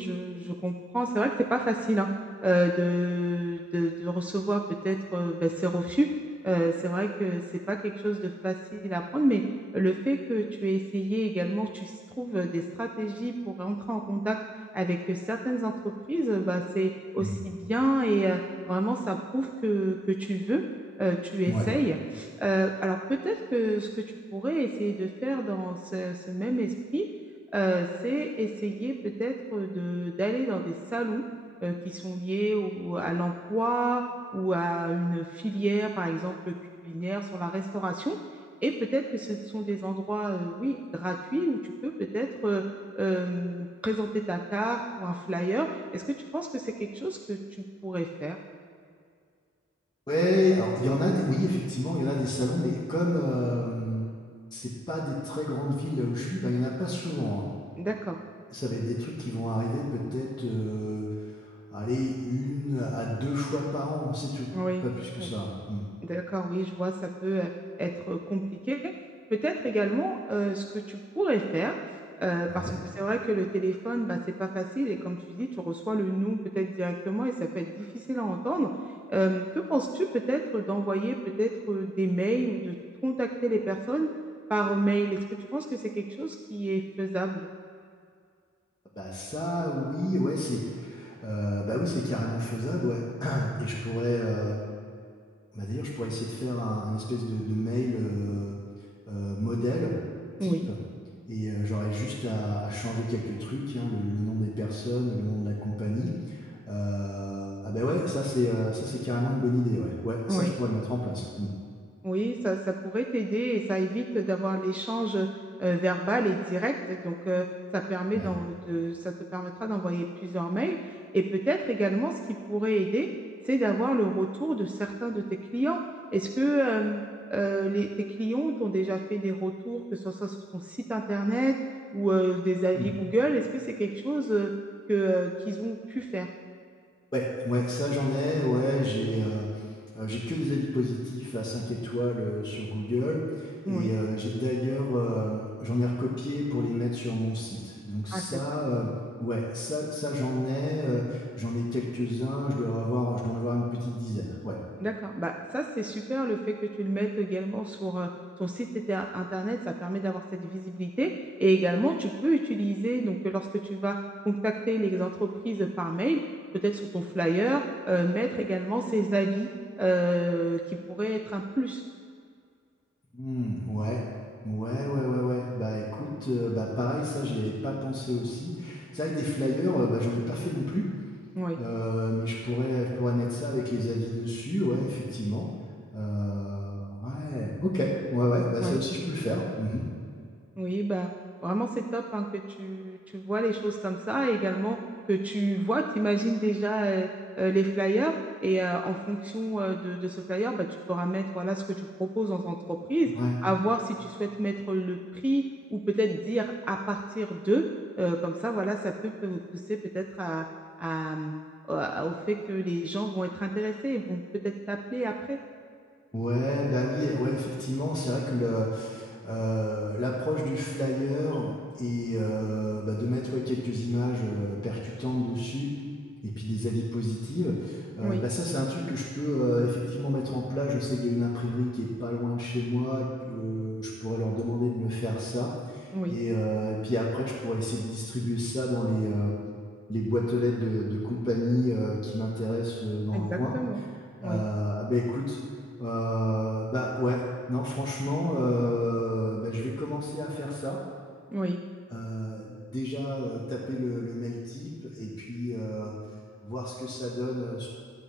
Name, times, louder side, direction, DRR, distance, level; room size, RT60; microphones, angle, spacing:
voice 1, 0.0-2.1 2.4-6.1 6.4-9.4 9.7-14.4 14.7-15.7 16.1-18.4 18.7-20.6 21.0-27.1 27.5-31.2 31.6-34.0 34.3-36.5 36.8-38.2 38.6-42.6 43.0-47.4 47.8-48.4 57.8-58.2 64.5-64.8 65.2-65.3 66.0-67.5 67.8-68.4 68.7-68.9 69.3-71.7 72.2-72.7 73.0-78.7 79.1-82.8 83.0-84.1 84.5-85.2 85.5-87.5 100.4-100.7 110.3-110.5 112.0-115.3 115.6-120.8 121.1-122.2 122.5-123.1 123.4-125.2 125.5-125.8 126.1-127.0 127.3-131.6 131.9-134.5 134.9-136.3 143.7-143.9 148.1-148.2 154.8-158.1 158.4-164.0 164.3-166.2 166.5-169.5 169.8-171.8 181.4-181.6 188.6-188.8 190.6-191.1 191.4-194.8 195.1-197.1 197.4-203.1 203.4-207.7 208.0-210.5 210.8-211.3 211.7-215.4 228.0-228.2 235.9-236.2 243.1-243.8 244.2-244.4 251.3-251.6, right 1 dB, 5° right, 1 dB, 0.4 m, -29 dB
voice 2, 50.1-54.1 54.5-57.5 58.5-64.5 64.8-65.8 72.5-72.8 89.0-94.6 95.5-98.6 99.1-100.0 100.4-100.8 101.3-111.5 118.1-118.3 132.7-132.9 137.1-148.9 149.2-154.6 173.1-174.0 174.4-181.0 181.6-185.5 185.9-189.8 203.2-203.4 216.1-225.7 226.2-239.3 239.9-243.5 244.2-245.4 245.8-247.2 247.5-250.8 251.9-255.9 256.4-257.7, left 1 dB, 20° left, -5 dB, 1.3 m, -29 dB
13.5 x 10.5 x 3.4 m, 2.2 s
head